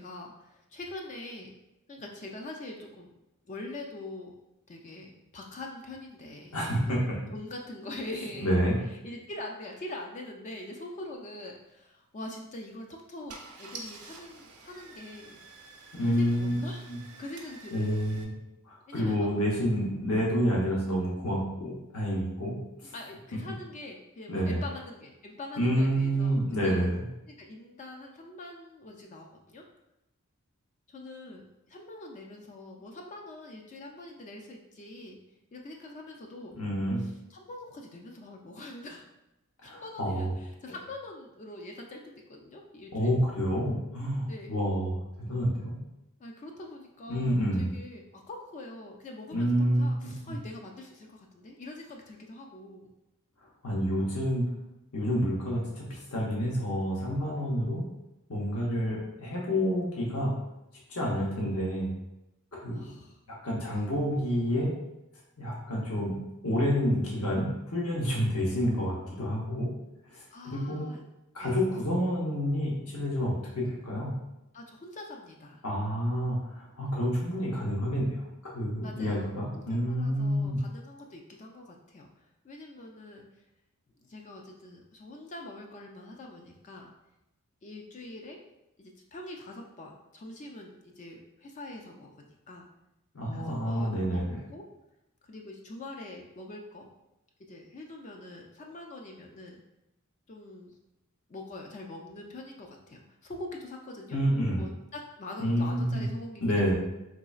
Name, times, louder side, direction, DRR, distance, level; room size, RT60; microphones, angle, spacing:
voice 1, 0.0-1.5 1.9-3.1 3.5-4.4 4.7-7.1 7.3-8.6 8.9-15.4 16.0-16.9 17.2-18.0 18.9-19.3 22.9-26.9 27.3-29.6 30.9-35.2 35.5-36.5 37.0-39.0 39.6-43.1 44.3-44.5 46.2-52.9 62.7-63.2 63.7-63.9 70.3-71.0 71.4-71.7 74.5-75.6 78.8-83.4 84.0-86.9 87.6-88.4 88.8-92.7 93.3-94.2 94.5-94.6 95.2-96.9 97.5-99.6 100.3-100.8 101.3-104.2 104.6-106.7, left 2 dB, 35° left, 1 dB, 0.3 m, -44 dB
voice 2, 6.5-7.0 8.4-8.8 15.9-16.6 16.9-17.0 17.7-18.4 18.7-22.5 22.8-22.9 24.3-24.6 25.6-26.9 36.6-37.0 39.6-40.3 42.9-45.8 47.1-47.7 49.3-50.0 50.3-50.4 53.6-54.5 54.9-57.8 58.3-60.3 60.9-61.9 62.5-62.9 63.4-64.7 65.4-66.1 66.4-69.7 70.1-70.8 71.3-74.1 75.6-78.3 78.5-80.6 93.1-94.4 104.1-104.6 105.4-106.1 106.4-106.7, equal, 75° left, -3 dB, 0.8 m, -28 dB
Car / Engine starting, 12.2-12.4 13.0-13.1 13.3-18.2, right 3 dB, 90° right, 0.6 m, -48 dB
3.9 x 3.1 x 2.4 m, 0.92 s
head